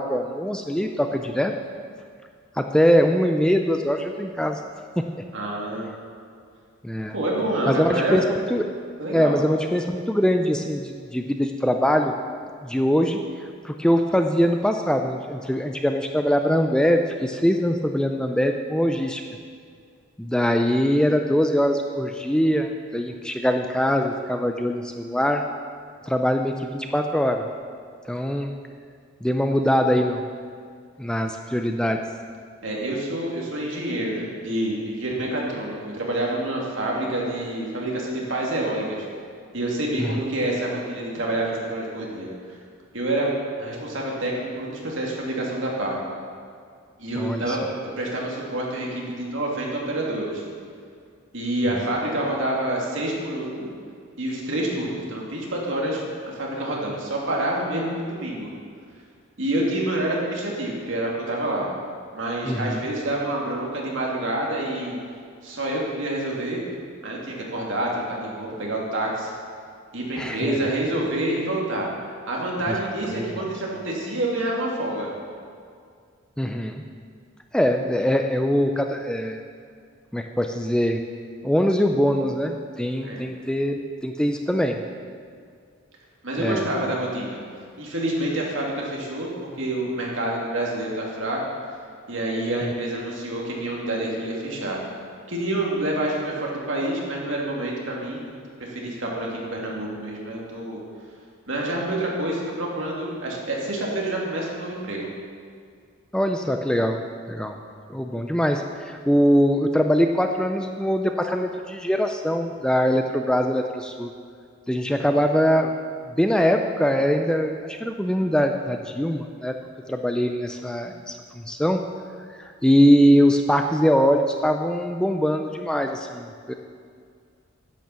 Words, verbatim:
para o almoço ali, toca direto. Até uma e meia, duas horas eu já estou em casa. Ah. É. Pô, é bom, mas é uma diferença é. muito, é, mas é uma diferença muito grande assim, de, de vida de trabalho de hoje pro que eu fazia no passado. Antigamente eu trabalhava na Ambev, fiquei seis anos trabalhando na Ambev com logística. Daí era doze horas por dia, daí chegava em casa, ficava de olho no celular, trabalho meio que vinte e quatro horas. Então, dei uma mudada aí no, nas prioridades. É, eu sou, eu sou engenheiro de engenheiro mecatrônico. Eu trabalhava numa fábrica de fabricação de pás eólicas. E eu sei bem como que é essa rotina de trabalhar vinte e quatro horas por dia. Eu era responsável técnico dos processos de fabricação da pá. E eu, dava, eu prestava suporte a uma equipe de noventa operadores. E a fábrica rodava seis por um e os três turnos. Então, vinte e quatro horas a fábrica rodava. Só parava mesmo no domingo. E eu tinha meu horário administrativo, que era o que eu estava lá. Mas às vezes dava uma bronca de madrugada e só eu podia resolver. Aí eu tinha que acordar, trocar de roupa, pegar o táxi, ir para a empresa, resolver e voltar. A vantagem disso é que quando isso acontecia, eu ganhava uma folga. Uhum. É, é, é o. É, como é que pode dizer? O ônus e o bônus, né? Tem, tem, que, ter, tem que ter isso também. Mas eu é. gostava da rotina. Infelizmente a fábrica fechou porque o mercado brasileiro está fraco. E aí a empresa anunciou que a minha unidade aqui ia fechar. Queriam levar a gente para fora do país, mas não era o momento para mim. Preferi ficar por aqui no Pernambuco mesmo. Eu tô... Mas já foi outra coisa, estou procurando. Acho que é sexta-feira já começa o novo emprego. Olha só que legal, legal. Oh, bom demais. O, eu trabalhei quatro anos no departamento de geração da Eletrobras e Eletrosul. A gente acabava, bem na época, ainda, acho que era o governo da, da Dilma, na época que eu trabalhei nessa, nessa função, e os parques eólicos estavam bombando demais, assim.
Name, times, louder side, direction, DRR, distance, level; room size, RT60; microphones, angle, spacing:
voice 1, 0.0-1.5 2.6-4.6 6.8-7.2 7.7-8.7 9.1-12.1 12.6-13.2 13.6-19.2 20.2-25.4 26.1-27.5 28.1-28.5 29.2-30.2 31.0-32.0 40.0-40.2 47.2-47.6 62.5-62.8 70.2-70.6 72.7-72.8 73.1-73.4 76.4-76.8 77.5-79.4 80.1-81.0 81.4-84.8 86.4-86.7 92.6-92.7 106.1-107.0 107.3-107.6 107.9-114.1 114.7-115.7 116.1-119.5 119.9-121.8 122.4-126.5, equal, 5° left, 4 dB, 0.4 m, -22 dB
voice 2, 5.3-5.9 7.1-8.3 9.0-9.4 32.6-39.0 39.5-42.3 42.9-43.3 43.6-46.0 47.0-47.6 48.0-50.4 51.3-53.7 54.2-56.0 56.3-58.5 59.4-61.7 62.1-65.0 65.4-66.6 67.0-69.3 69.9-71.9 72.3-75.1 83.0-83.2 86.2-87.4 87.8-91.4 92.1-94.8 95.3-100.8 101.5-105.1, right 1 dB, 70° right, -3 dB, 2.7 m, -27 dB
10.5 x 9.2 x 6.9 m, 2.2 s
head